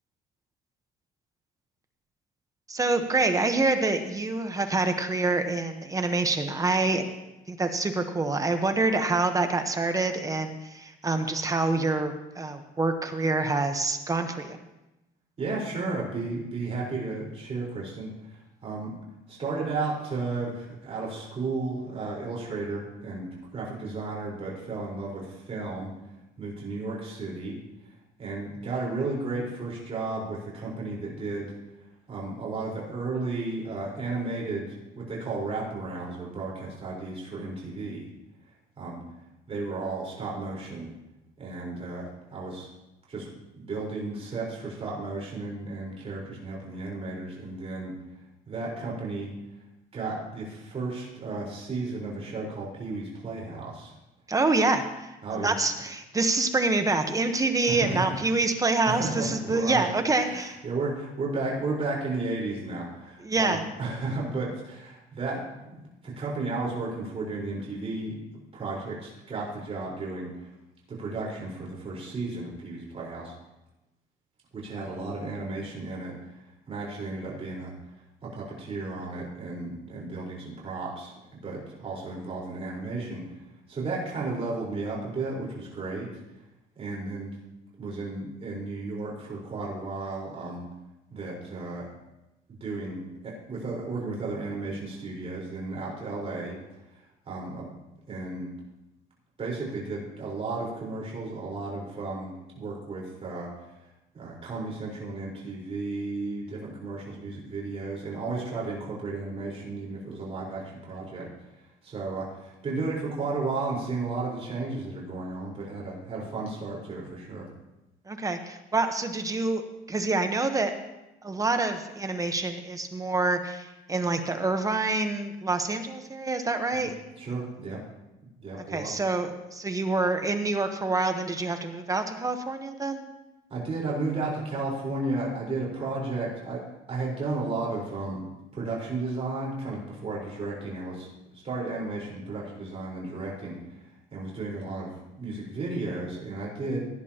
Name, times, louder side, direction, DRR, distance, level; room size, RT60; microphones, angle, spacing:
voice 1, 2.7-7.0 7.5-14.6 54.3-60.6 63.2-63.6 118.1-119.6 119.9-120.7 121.2-126.9 128.7-133.0, right 3 dB, 20° right, 7 dB, 1.1 m, -26 dB
voice 2, 15.4-19.0 19.3-23.3 23.5-25.9 26.4-27.6 28.2-31.5 32.1-38.1 38.8-39.0 39.5-40.9 41.4-42.7 43.1-43.3 43.6-47.9 48.5-49.3 49.9-53.9 55.2-55.5 57.7-58.2 58.9-59.8 60.2-68.2 68.5-70.3 70.9-73.3 74.5-76.1 76.7-77.7 78.2-83.2 83.7-86.1 86.8-87.3 87.8-90.7 91.1-91.9 92.6-96.6 97.2-97.7 98.1-98.5 99.4-103.5 104.1-111.3 111.8-117.5 126.7-126.9 127.2-127.8 128.4-128.9 133.5-141.1 141.4-143.6 144.1-146.8, right 3 dB, 35° right, -4 dB, 4.6 m, -33 dB
17.5 x 10.5 x 3.0 m, 0.96 s
cardioid pair, 110°, 17 cm